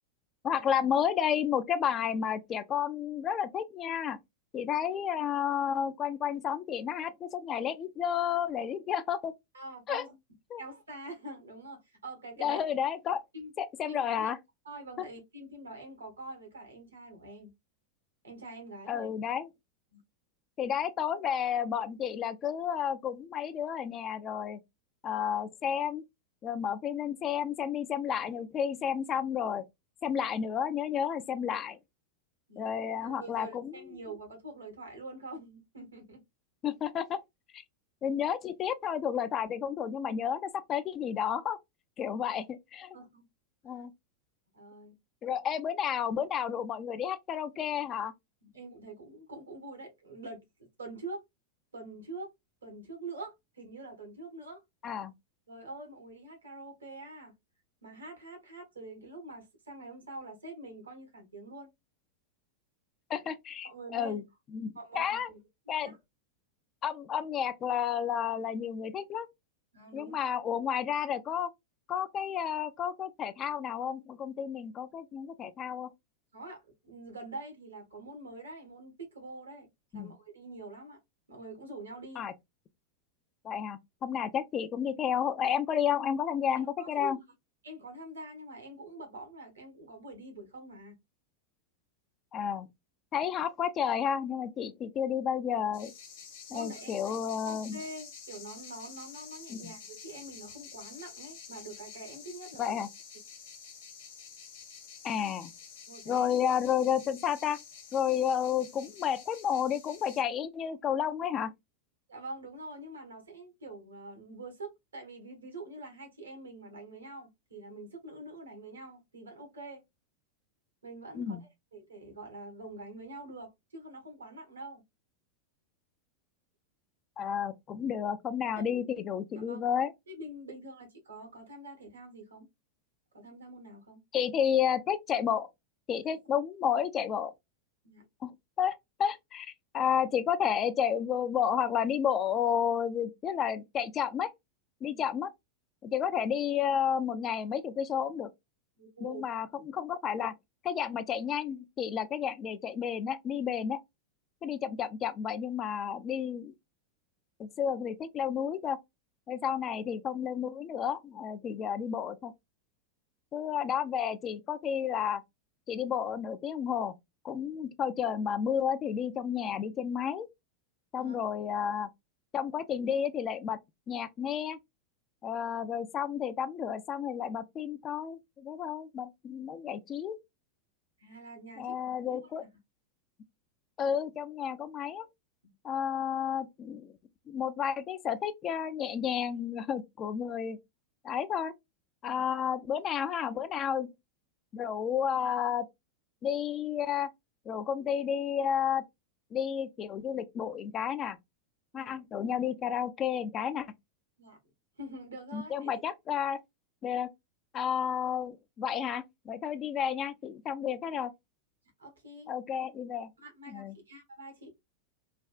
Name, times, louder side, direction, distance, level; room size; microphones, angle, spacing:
voice 1, 0.4-4.2 4.5-9.3 9.9-10.0 10.5-10.6 12.4-13.2 13.6-14.4 18.9-19.5 20.6-24.6 25.0-26.0 26.4-29.6 30.0-31.8 32.6-33.8 36.6-37.2 37.5-37.6 38.0-41.6 42.0-43.0 43.6-43.9 45.2-48.1 54.8-55.1 63.1-64.2 64.5-65.3 65.7-65.9 66.8-69.3 69.9-71.5 71.9-75.9 79.9-80.1 82.2-82.3 83.4-87.2 92.3-92.7 93.1-95.9 96.5-97.8 99.5-99.7 102.6-102.9 105.0-105.5 106.1-107.6 107.9-111.5 121.1-121.4 127.2-129.9 134.1-135.5 135.9-137.3 138.2-138.3 138.6-144.3 144.8-145.3 145.8-148.3 149.0-150.3 150.6-153.8 154.4-156.5 157.4-158.8 159.3-162.3 163.3-165.2 165.7-166.9 167.2-170.3 170.9-171.9 172.3-173.6 173.9-174.6 175.2-180.2 181.6-182.4 183.8-185.1 185.6-186.9 187.3-190.6 191.0-191.5 192.0-193.9 194.5-195.7 196.2-197.1 197.5-198.8 199.3-201.2 201.7-203.7 205.3-206.4 206.8-207.1 207.5-211.1 212.3-213.1 213.5-213.7, left 8 dB, 30° left, 0.3 m, -31 dB
voice 2, 9.5-10.2 10.6-12.6 13.3-13.5 13.9-14.3 14.6-17.5 18.2-19.1 19.9-20.0 32.5-36.2 42.0-42.2 42.9-43.3 43.7-43.8 44.5-45.0 48.4-50.4 50.8-51.2 51.7-52.3 52.6-54.6 55.5-57.3 57.8-61.7 63.6-64.2 64.7-65.4 65.8-66.0 69.7-70.3 76.3-79.7 79.9-81.0 81.3-82.3 86.6-87.2 87.6-91.0 96.5-97.1 97.4-102.8 105.9-106.3 112.1-119.8 120.8-124.8 128.7-128.9 129.3-129.6 130.1-132.5 133.1-134.0 137.8-138.1 144.9-145.0 148.8-149.2 171.0-171.2 181.0-182.3 185.4-185.5 192.0-192.2 201.7-201.9 204.2-204.4 204.8-205.8 211.8-212.3 213.2-214.5, right 2 dB, 75° right, 1.1 m, -45 dB
sound 1, 95.7-110.2, left 7 dB, 55° left, 1.0 m, -49 dB
3.3 x 2.3 x 2.3 m
figure-of-eight pair, 90°, 0 cm